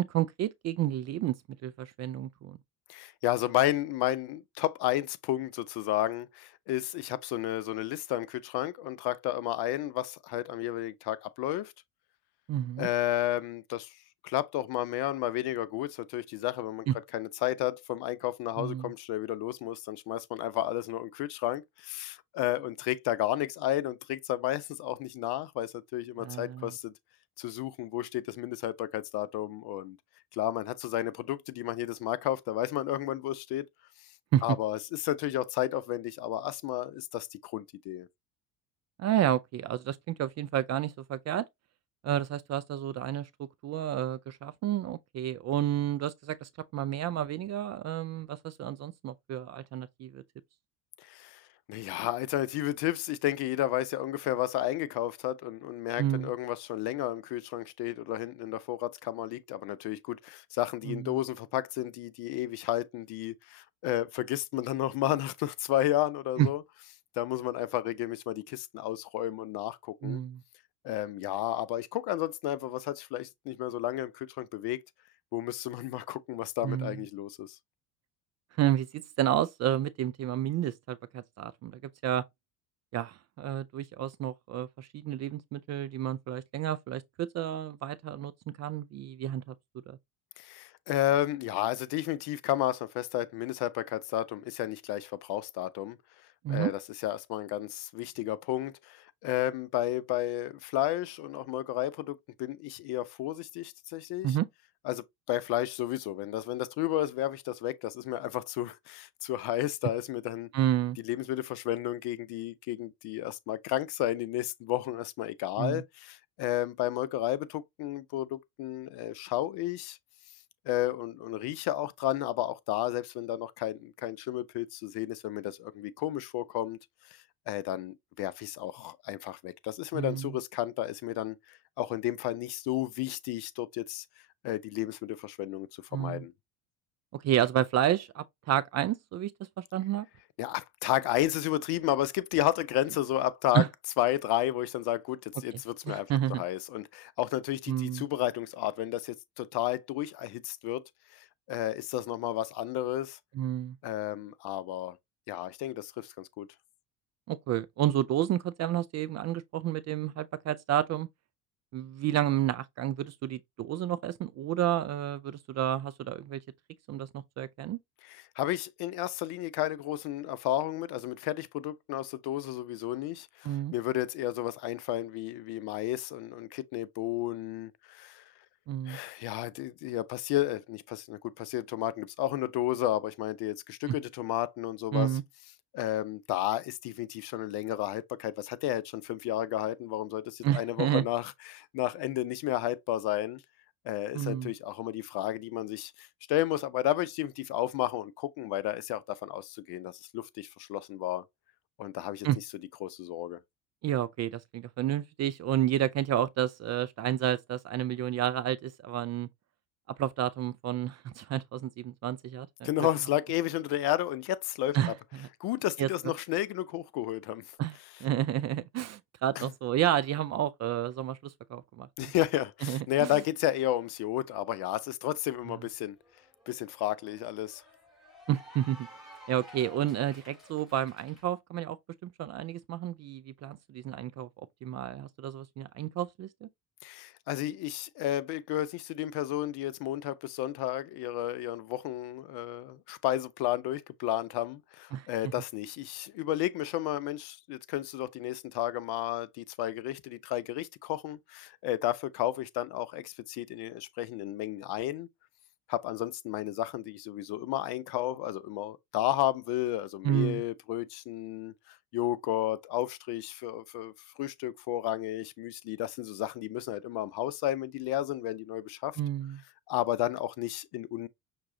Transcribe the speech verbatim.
konkret gegen Lebensmittelverschwendung tun? Ja, also mein mein Top eins Punkt sozusagen ist, ich habe so 'ne so 'ne Liste am Kühlschrank und trage da immer ein, was halt am jeweiligen Tag abläuft. Mhm. Ähm, das klappt auch mal mehr und mal weniger gut. Ist natürlich die Sache, wenn man Hm. grad keine Zeit hat, vom Einkaufen nach Hause Mhm. kommt, schnell wieder los muss, dann schmeißt man einfach alles nur in 'n Kühlschrank, äh, und trägt da gar nix ein und trägt's dann meistens auch nicht nach, weil's natürlich immer Zeit Ah. kostet zu suchen, wo steht das Mindesthaltbarkeitsdatum. Und klar, man hat so seine Produkte, die man jedes Mal kauft, da weiß man irgendwann, wo es steht. Aber es ist natürlich auch zeitaufwendig, aber erst mal ist das die Grundidee. Ah ja, okay. Also, das klingt ja auf jeden Fall gar nicht so verkehrt. Äh, das heißt, du hast da so deine Struktur, äh, geschaffen, okay. Und du hast gesagt, das klappt mal mehr, mal weniger. Ähm, was hast du ansonsten noch für alternative Tipps? Na ja, alternative Tipps. Ich denke, jeder weiß ja ungefähr, was er eingekauft hat und und merkt, wenn Mhm. irgendwas schon länger im Kühlschrank steht oder hinten in der Vorratskammer liegt. Aber natürlich gut, Sachen, die in Mhm. Dosen verpackt sind, die die ewig halten, die, äh, vergisst man dann noch mal nach nach zwei Jahren oder so. Da muss man einfach regelmäßig mal die Kisten ausräumen und nachgucken. Mhm. Ähm, ja, aber ich gucke ansonsten einfach, was hat sich vielleicht nicht mehr so lange im Kühlschrank bewegt? Wo müsste man mal gucken, was damit Mhm. eigentlich los ist? Wie sieht's denn aus, äh, mit dem Thema Mindesthaltbarkeitsdatum? Da gibt's ja, ja, äh, durchaus noch, äh, verschiedene Lebensmittel, die man vielleicht länger, vielleicht kürzer weiter nutzen kann. Wie wie handhabst du das? Ähm, ja, also definitiv kann man erst mal festhalten, Mindesthaltbarkeitsdatum ist ja nicht gleich Verbrauchsdatum. Äh, Mhm. das ist ja erst mal 'n ganz wichtiger Punkt. Ähm, bei bei Fleisch und auch Molkereiprodukten bin ich eher vorsichtig tatsächlich. Mhm. Also, bei Fleisch sowieso. Wenn das wenn das drüber ist, werfe ich das weg. Das ist mir einfach zu zu heiß. Da ist mir dann Mhm. die Lebensmittelverschwendung gegen die gegen die erst mal krank sein die nächsten Wochen erst mal Mhm. egal. Ähm, bei Molkereibedukten Produkten, äh, schaue ich, äh, und und rieche auch dran, aber auch da, selbst wenn da noch kein kein Schimmelpilz zu sehen ist, wenn mir das irgendwie komisch vorkommt, äh, dann werfe ich's auch einfach weg. Das ist mir dann zu Mhm. riskant, da ist mir dann auch in dem Fall nicht so wichtig, dort jetzt, äh, die Lebensmittelverschwendung zu Mhm. vermeiden. Okay, also bei Fleisch ab Tag eins, so wie ich das verstanden habe? Ja, ab Tag eins ist übertrieben, aber es gibt die harte Grenze so ab Tag zwei, drei, wo ich dann sage: „Gut, jetzt Okay. jetzt wird's mir einfach zu heiß.“ Und auch natürlich die die Mhm. Zubereitungsart, wenn das jetzt total durcherhitzt wird, äh, ist das noch mal was anderes. Mhm. Ähm, aber ja, ich denke, das trifft's ganz gut. Okay. Und so Dosenkonserven hast du eben angesprochen mit dem Haltbarkeitsdatum. Wie lange im Nachgang würdest du die Dose noch essen oder, äh, würdest du da hast du da irgendwelche Tricks, um das noch zu erkennen? Habe ich in erster Linie keine großen Erfahrungen mit, also mit Fertigprodukten aus der Dose sowieso nicht. Mhm. Mir würde jetzt eher so was einfallen wie wie Mais und und Kidneybohnen. Mhm. Ja, die die ja passier äh, nicht passi na gut, passierte Tomaten gibt's auch in der Dose, aber ich meinte jetzt gestückelte Tomaten und so was. Mhm. Ähm, da ist definitiv schon 'ne längere Haltbarkeit. Was hat der jetzt schon fünf Jahre gehalten? Warum sollte es jetzt eine Woche nach nach Ende nicht mehr haltbar sein? Äh, ist Mhm. natürlich auch immer die Frage, die man sich stellen muss. Aber da würde ich definitiv aufmachen und gucken, weil da ist ja auch davon auszugehen, dass es luftdicht verschlossen war. Und da habe ich jetzt Hm. nicht so die große Sorge. Ja, okay, das klingt doch vernünftig. Und jeder kennt ja auch das, äh, Steinsalz, das eine Million Jahre alt ist, aber 'n Ablaufdatum von zweitausendsiebenundzwanzig hat, ja, Genau, es lag glücklicherweise. ewig unter der Erde und jetzt läuft's ab. Gut, dass die Jetzt das noch läuft's. schnell genug hochgeholt haben. Grad noch so. Ja, die haben auch, äh, Sommerschlussverkauf gemacht. Ja, ja. Na ja, da geht's ja eher ums Jod, aber ja, es ist trotzdem immer Ja. bisschen bisschen fraglich alles. Ja, okay. Und, äh, direkt so beim Einkauf kann man ja auch bestimmt schon einiges machen. Wie wie planst du diesen Einkauf optimal? Hast du da so was wie 'ne Einkaufsliste? Also, ich, äh, be gehöre jetzt nicht zu den Personen, die jetzt Montag bis Sonntag ihre ihren Wochen äh, Speiseplan durchgeplant haben. Äh, das nicht. Ich überlege mir schon mal: „Mensch, jetzt könntest du doch die nächsten Tage mal die zwei Gerichte, die drei Gerichte kochen.“ Äh, dafür kaufe ich dann auch explizit in den entsprechenden Mengen ein. Habe ansonsten meine Sachen, die ich sowieso immer einkaufe also immer da haben will, also Mhm. Mehl, Brötchen, Joghurt, Aufstrich für für Frühstück vorrangig, Müsli. Das sind so Sachen, die müssen halt immer im Haus sein, wenn die leer sind, werden die neu beschafft, Mhm. aber dann auch nicht in Un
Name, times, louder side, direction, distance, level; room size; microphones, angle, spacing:
voice 1, 0.0-1.4 1.6-2.6 12.5-12.9 16.9-17.0 18.6-18.9 26.2-26.7 34.3-34.4 39.0-41.5 42.0-43.3 43.6-50.2 56.0-56.3 60.8-61.1 66.4-66.5 70.0-70.4 76.6-77.0 78.6-78.9 79.2-82.2 82.9-88.3 88.6-89.5 89.9-90.0 96.4-96.7 104.2-104.5 110.5-111.0 115.6-115.8 129.9-130.3 135.9-136.2 137.1-139.3 139.6-140.1 143.5-143.7 145.5-145.6 145.9-146.4 147.7-148.0 153.3-153.8 157.3-161.1 161.7-166.4 166.9-167.8 173.4-173.7 178.7-179.0 183.9-184.0 184.9-185.2 190.4-191.0 194.1-194.5 202.2-202.4 203.8-209.3 210.0-212.7 214.7-214.9 215.2-215.3 215.8-215.9 217.6-217.8 218.0-222.1 222.6-223.1 228.3-228.9 229.3-231.8 232.0-234.3 234.6-236.5 244.9-245.1 260.0-260.4 269.0-269.4, right 12 dB, 35° right, 0.4 m, -30 dB
voice 2, 2.9-11.7 12.8-13.9 14.2-16.9 17.1-26.9 27.4-30.0 30.3-33.7 34.4-38.1 51.0-51.4 51.7-66.6 67.2-70.2 70.8-74.8 75.3-77.6 90.4-96.0 96.5-104.4 104.8-110.5 111.0-120.0 120.7-126.8 127.5-134.0 134.4-136.3 140.4-143.6 144.0-150.8 151.1-153.2 153.8-155.0 155.3-156.5 168.1-178.2 178.9-185.2 185.7-193.4 193.8-201.2 201.8-202.3 202.8-203.4 212.6-214.9 215.4-217.4 219.4-219.5 222.0-226.0 226.5-227.6 236.8-255.1 255.7-263.9 264.2-269.0 269.7-271.1, left 14 dB, 55° left, 0.7 m, -32 dB
Cheering / Applause, 225.9-231.2, equal, ahead, 3.5 m, -53 dB
6.0 x 3.0 x 2.7 m
hypercardioid pair, 70°, 48 cm